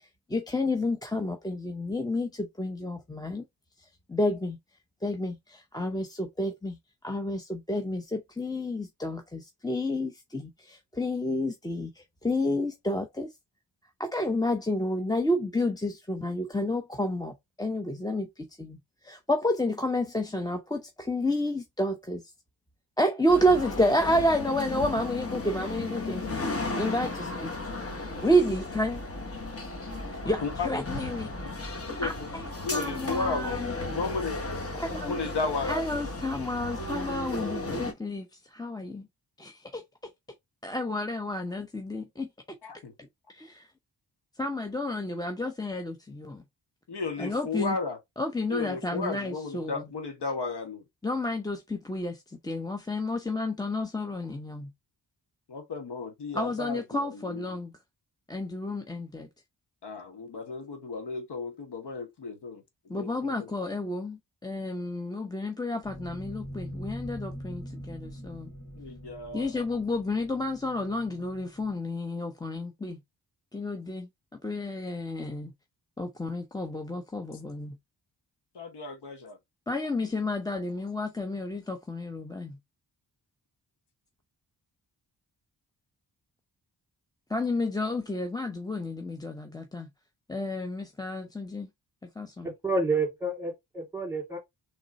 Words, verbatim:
You can't even come up and you need me to bring you off mine. Beg me, beg me. Always so beg me. Always so beg me. Say, please, Dorcas, please, D, please, D, please, Dorcas. I can't imagine, oh, now you build this room and you cannot come up. Anyways, let me pity you. But put in the comment section now, put please, Dorcas. Eh, you close it there. Ah, yeah, no, no, mommy, you cooking, mommy, you cooking. Invite to speak. Really? Can you? Yeah, let me. Hello, Samuel. Samuel with great lips. How are you? I want, I want, not today. Samuel, don't run away. I'm just saying hello to you. I hope you, hope you know that I'm nice. So don't mind those people yesterday. One famous man turned us running. I was on a call for long, and the room ended. Ah, but I go to a call. Baba ma call. Ewo. Um, obìnrin prayer partner mi ló pè. We ended up praying together. So kì í ṣe gbogbo obìnrin tó bá ń sọ̀rọ̀ long lórí fóònù ni ọkùnrin ń pè. Kí ló dé? Prayer ọkùnrin kọ bọ̀bọ̀ kọ bọ̀bọ̀ ni. Báyé mi ṣe máa dalè mi wá kẹ́mi orí tọkùnrin rò báyìí. Tani Major, okay, ẹ̀gbọ́n àdúgbò ní Major Lagata. Eh, Mister Túnjí, ẹ ká sọ. Ẹ kúrọ̀lẹ́, ẹ kúrọ̀lẹ́ ká.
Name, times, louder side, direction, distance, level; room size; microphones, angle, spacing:
voice 1, 0.0-3.4 3.8-4.6 5.0-13.4 14.0-22.3 23.0-26.4 26.8-27.5 28.2-29.0 30.2-31.5 32.0-32.4 32.7-33.7 34.8-35.2 35.7-39.1 39.4-40.1 40.6-42.3 43.3-43.7 44.4-46.4 47.2-47.8 48.2-49.9 51.0-54.7 56.3-57.7 58.3-59.3 62.9-68.5 69.3-73.0 73.5-75.5 76.0-77.8 79.7-82.6 87.3-89.9 90.3-91.7 92.2-92.5, left 1 dB, 10° left, 0.6 m, -30 dB
sound 1, 23.3-37.9, left 2 dB, 35° left, 1.2 m, -35 dB
voice 2, 32.6-33.6 33.9-34.4 35.0-35.8 42.6-42.9 46.9-48.0 48.5-50.8 55.5-57.4 59.8-63.5 68.7-69.5 78.5-79.4, left 4 dB, 70° left, 1.2 m, -34 dB
sound 2, 65.8-71.8, equal, 50° left, 2.5 m, -43 dB
voice 3, 92.4-94.4, right 2 dB, 5° right, 2.1 m, -29 dB
3.6 x 3.1 x 4.0 m
cardioid pair, 85°, 41 cm